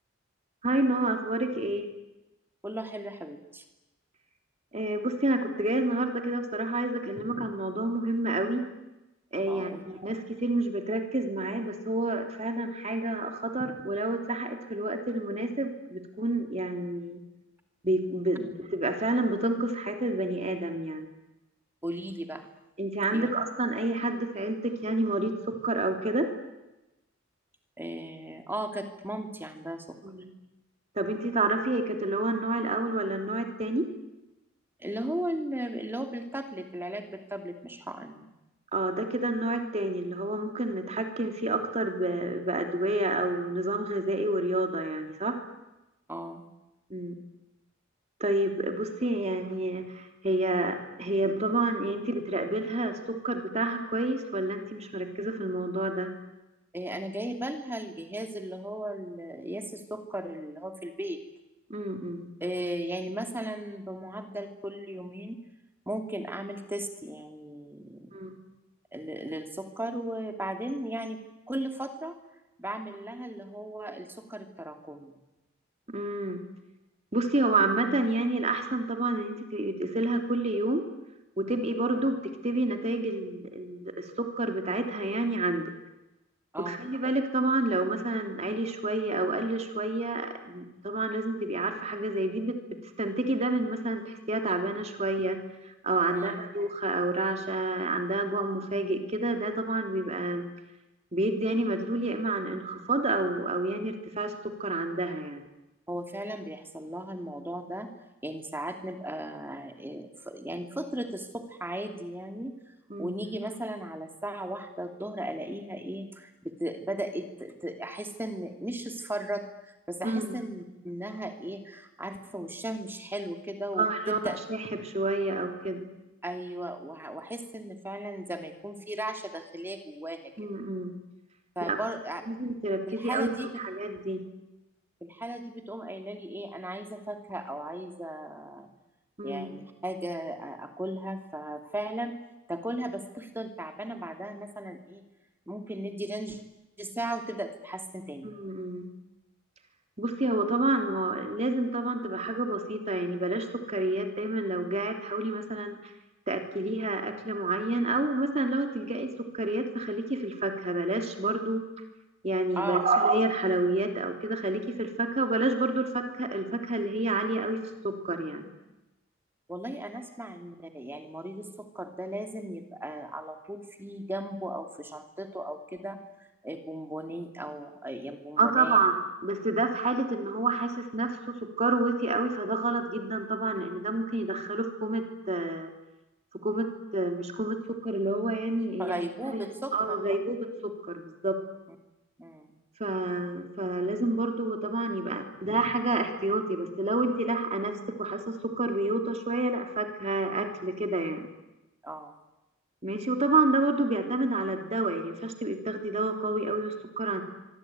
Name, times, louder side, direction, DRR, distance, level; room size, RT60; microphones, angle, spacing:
voice 1, 0.6-1.9 4.7-8.7 9.3-17.2 17.8-21.1 22.8-26.3 30.0-30.3 30.9-33.9 38.7-45.4 46.9-47.2 48.2-56.1 61.7-62.3 68.1-68.4 75.9-76.4 77.1-80.8 81.4-82.2 82.4-85.7 86.6-92.6 93.0-95.4 95.8-100.5 101.1-104.3 104.6-105.4 112.9-113.1 120.0-120.4 123.8-125.9 130.4-130.9 131.6-131.8 132.3-134.2 139.2-139.5 148.4-148.9 150.0-155.8 156.3-161.6 162.2-167.6 167.8-168.5 178.4-178.9 179.2-185.7 186.4-188.9 189.2-189.4 189.7-191.4 192.8-201.3 202.8-207.2, right 2 dB, 35° right, 5 dB, 3.3 m, -29 dB
voice 2, 2.6-3.6 9.5-9.8 21.8-22.4 23.1-23.3 27.8-30.0 34.8-38.3 46.1-46.4 56.7-61.2 62.4-65.4 65.9-68.2 68.9-71.2 71.5-72.1 72.6-75.1 86.5-86.9 96.1-96.3 105.9-107.9 108.2-112.7 113.0-124.4 126.2-130.3 131.6-132.2 132.9-133.6 135.0-138.7 139.2-142.1 142.5-145.0 145.5-146.4 146.8-148.3 162.6-162.9 169.5-176.0 176.4-178.8 188.8-190.1 192.2-192.6 201.8-202.1, right 1 dB, 10° right, 5 dB, 2.8 m, -36 dB
25.0 x 24.5 x 9.5 m, 0.98 s
head